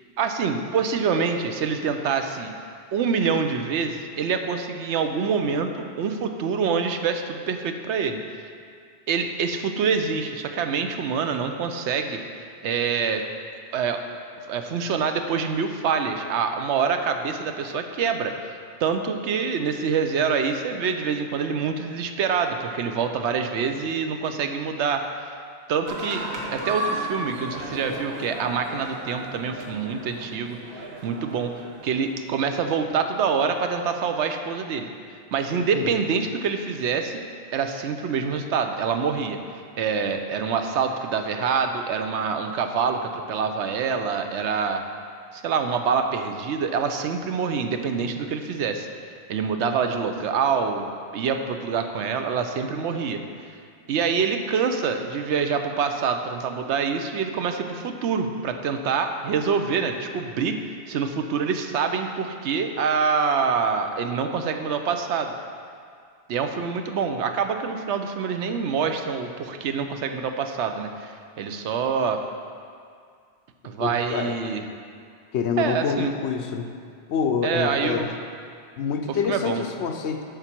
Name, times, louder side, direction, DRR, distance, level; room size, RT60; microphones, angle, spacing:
voice 1, 0.2-2.5 2.9-8.2 9.1-12.2 12.6-13.2 13.7-14.0 14.5-25.0 25.7-26.2 26.5-31.5 31.8-34.9 35.3-37.2 37.5-44.8 45.3-48.9 49.3-53.2 53.9-60.6 60.9-65.4 66.3-72.2 73.6-74.6 75.6-76.1 77.4-78.1 79.1-79.6, right 6 dB, 90° right, 6 dB, 0.9 m, -26 dB
sound 1, 25.9-32.5, right 1 dB, 65° right, 1.3 m, -34 dB
voice 2, 35.6-35.9 73.8-74.4 75.3-76.7 77.1-78.1 78.8-80.2, left 6 dB, 80° left, 5 dB, 0.9 m, -26 dB
8.8 x 6.0 x 4.4 m, 2.2 s
omnidirectional pair, 1.1 m